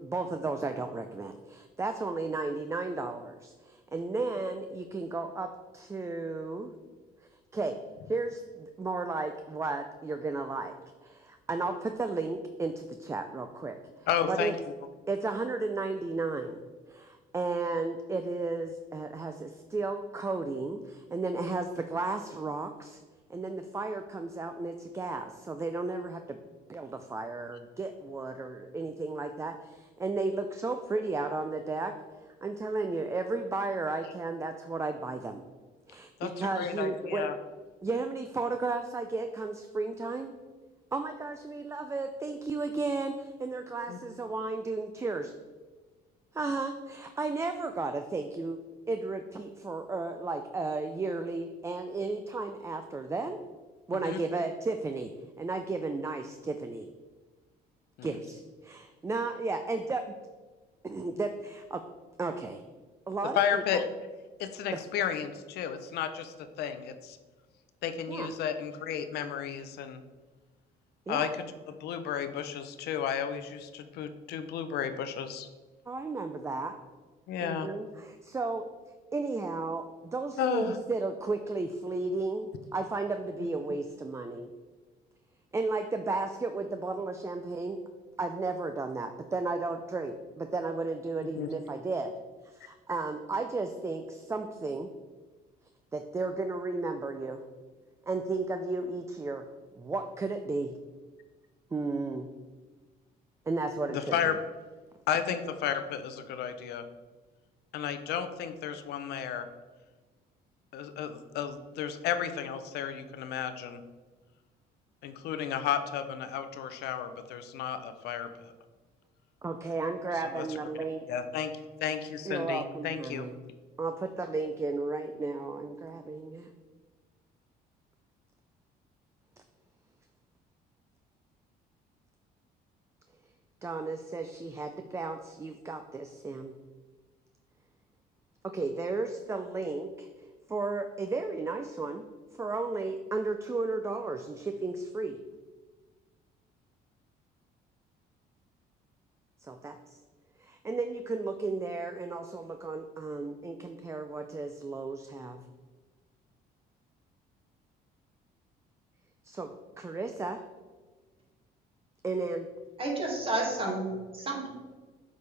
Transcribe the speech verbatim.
Both of those I don't recommend. That's only ninety-nine dollars. And then you can go up to, okay, here's more like what you're gonna like. And I'll put the link into the chat real quick. Oh, but thank you. It's one hundred ninety-nine. And it is, it has a steel coating, and then it has the glass rocks, and then the fire comes out and it's gas. So they don't ever have to build a fire or get wood or anything like that. And they look so pretty out on the deck. I'm telling you, every buyer I can, that's what I buy them. That's because a great idea. When, you know how many photographs I get come springtime? Oh my gosh, we love it. Thank you again. And their glasses of wine doing cheers. Uh-huh. I never got a thank you in repeat for uh, like uh, yearly and any time after then when I give a Tiffany. And I've given nice Tiffany gifts. Now, yeah, and that, that uh, okay. A lot the fire pit, it's an experience too. It's not just a thing. It's they can yeah. use it and create memories. And yeah. uh, I could do the blueberry bushes too. I always used to do blueberry bushes. I remember that. Yeah. Mm-hmm. So anyhow, those uh, things that are quickly fleeting, I find them to be a waste of money. And like the basket with the bottle of champagne, I've never done that. But then I don't drink. But then I wouldn't do it even if I did. Um, I just think something that they're going to remember you and think of you each year. What could it be? Hmm. And that's what it's the fire. I think the fire pit is a good idea, and I don't think there's one there. Uh, uh, uh, there's everything else there you can imagine, including a hot tub and an outdoor shower, but there's not a fire pit. Okay, I'm grabbing so the link. Yeah, thank you, thank you, Cindy. Thank you. I'll put the link in right now. I'm grabbing it. Donna says she had to bounce. You've got this, Sam. Okay, there's the link for a very nice one for only under two hundred dollars and shipping's free. So that's, and then you can look in there and also look on um, and compare what does Lowe's have. So Carissa, and then I just saw some some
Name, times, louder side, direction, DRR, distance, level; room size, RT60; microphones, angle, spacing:
voice 1, 0.0-6.7 7.5-7.8 8.1-10.7 11.0-14.5 15.1-16.6 16.9-23.0 23.3-26.4 26.7-31.9 32.4-35.4 35.9-37.3 37.8-40.3 40.9-45.3 46.3-48.6 48.9-53.4 53.9-55.1 55.4-56.9 58.0-60.1 60.8-61.8 62.2-62.6 63.1-63.8 64.7-64.8 68.1-68.3 71.1-71.3 75.9-76.8 77.4-78.7 79.1-84.5 85.5-87.8 88.2-92.1 92.4-94.9 95.9-97.4 98.1-99.4 99.7-100.7 101.7-102.3 103.5-104.4 119.4-121.1 122.3-123.3 123.8-126.5 133.6-136.6 138.4-140.1 140.5-142.0 142.4-145.2 149.4-150.0 150.4-155.4 159.2-160.4 162.0-162.5, right 3 dB, 15° right, 7 dB, 0.4 m, -34 dB
voice 2, 14.1-14.5 36.2-37.4 43.9-44.0 54.0-54.2 58.0-58.1 63.4-63.8 64.4-67.2 67.8-70.0 71.1-75.5 77.3-77.7 80.4-80.8 91.3-91.5 103.9-104.3 105.1-106.8 107.7-109.5 110.7-113.8 115.0-118.5 120.3-120.4 121.1-121.5 121.8-123.3, left 8 dB, 75° left, 9 dB, 0.6 m, -33 dB
voice 3, 162.8-164.5, right 2 dB, 30° right, -1 dB, 2.1 m, -31 dB
8.2 x 5.3 x 3.3 m, 1.3 s
cardioid pair, 110°, 17 cm